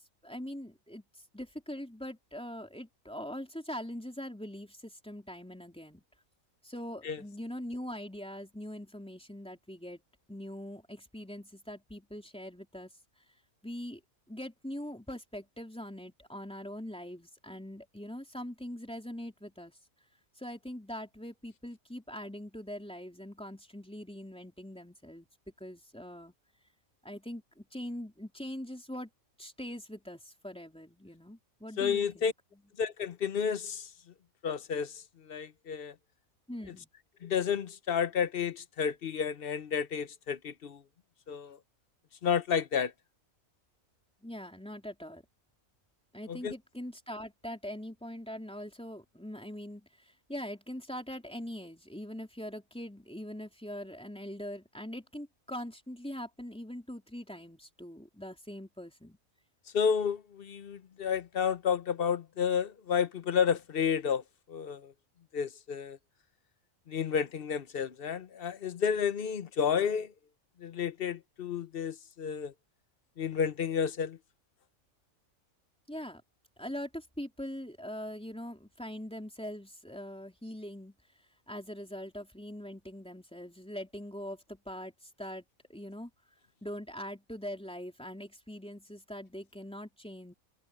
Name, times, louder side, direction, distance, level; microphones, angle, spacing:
voice 1, 0.2-1.0 1.3-6.0 6.6-10.0 10.3-12.9 13.6-14.0 14.3-19.7 20.4-25.3 25.6-26.3 27.0-29.1 29.4-32.3 36.5-36.9 44.2-45.2 46.1-59.2 75.9-76.2 76.6-80.9 81.5-85.4 85.7-86.1 86.6-90.3, equal, 5° left, 3.5 m, -42 dB
voice 2, 31.8-32.3 32.8-33.9 34.4-34.9 35.3-35.9 37.2-40.8 41.3-41.6 42.2-42.9 46.3-46.5 59.7-64.2 64.5-64.9 65.3-66.0 66.9-70.1 70.6-72.5 73.2-74.2, left 7 dB, 50° left, 0.9 m, -31 dB
omnidirectional pair, 1.4 m